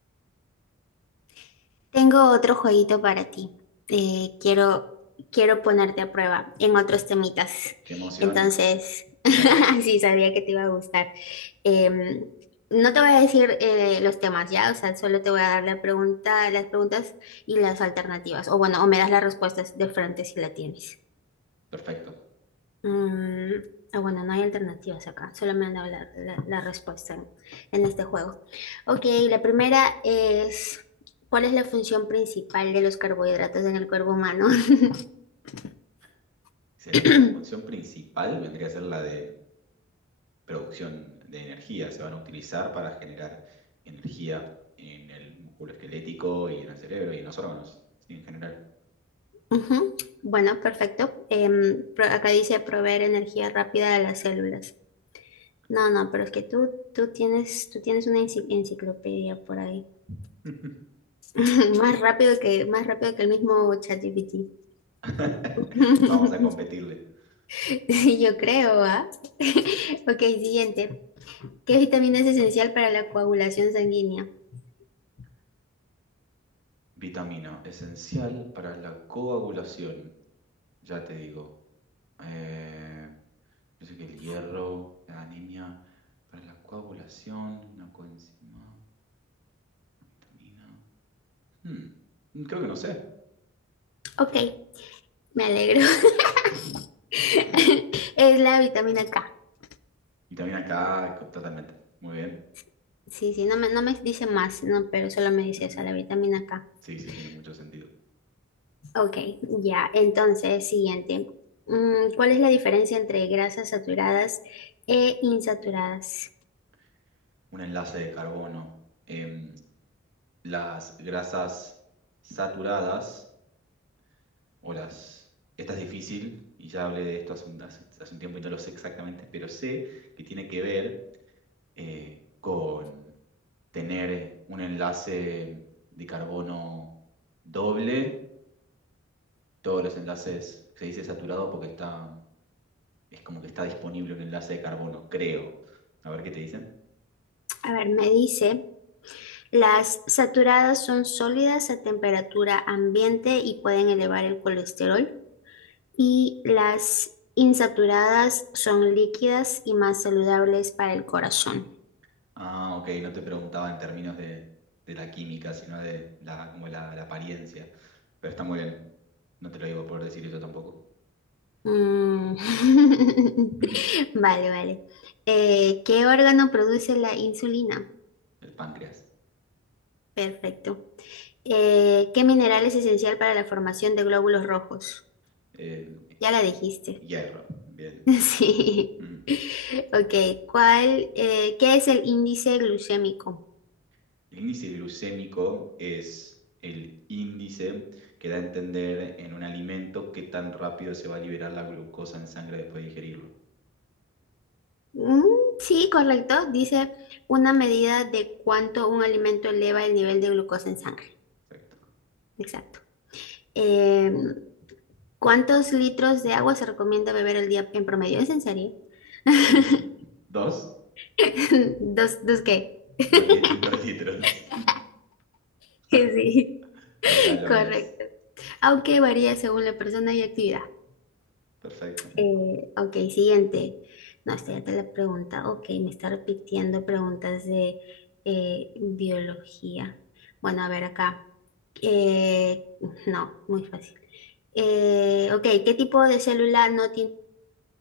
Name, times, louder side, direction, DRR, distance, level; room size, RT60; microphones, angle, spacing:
voice 1, 1.9-3.5 3.9-4.8 5.3-7.7 8.2-12.3 12.7-20.9 22.8-23.6 23.9-30.8 31.3-35.0 35.5-35.6 36.9-37.3 49.5-49.9 50.2-54.7 55.7-59.8 61.3-64.5 65.8-66.5 67.5-69.1 69.4-71.0 71.3-74.3 94.2-94.5 94.8-94.9 95.3-96.9 97.1-99.3 103.1-106.6 108.9-111.3 111.7-116.3 147.6-148.6 149.0-155.1 156.0-157.1 157.4-161.7 171.6-174.8 175.3-177.8 180.2-180.8 181.0-185.0 186.2-187.0 188.1-188.9 189.3-193.4 204.9-206.9 207.3-211.1 212.4-212.6 213.1-214.4 215.2-218.7 219.3-219.8 221.2-222.6 223.0-223.6 224.2-224.3 225.9-226.5 227.0-228.1 228.4-230.7 232.2-233.7 234.3-237.8 238.3-239.9 240.4-241.2 241.8-243.8 244.5-247.1, left 6 dB, 90° left, 16 dB, 0.5 m, -22 dB
voice 2, 7.9-8.5 9.3-9.5 21.7-22.1 36.8-37.3 37.5-39.3 40.5-44.5 44.8-47.8 48.1-48.5 60.4-60.7 61.4-61.5 65.0-67.0 77.0-80.1 80.8-81.5 82.2-83.2 83.8-85.7 86.3-88.7 90.4-90.8 91.6-91.9 92.3-93.0 100.3-101.7 102.0-102.3 105.7-105.8 106.8-107.9 117.5-118.7 119.1-119.6 120.4-121.7 122.2-123.2 124.6-125.3 125.7-130.9 131.8-132.2 132.4-133.1 133.7-135.6 135.9-136.9 137.4-138.2 139.6-142.2 143.1-145.5 146.0-146.6 162.4-164.4 164.9-168.8 169.4-170.7 173.6-173.8 178.4-179.0 185.5-186.0 187.0-187.4 187.7-188.0 189.0-189.2 194.3-196.3 196.6-203.3 211.5-211.6 219.4-219.8 220.3-220.7 223.1-224.3 224.6-224.7 225.9-226.0 227.1-227.7 231.6-232.2, right 1 dB, 65° right, 3 dB, 1.8 m, -34 dB
15.5 x 10.5 x 2.7 m, 0.79 s
head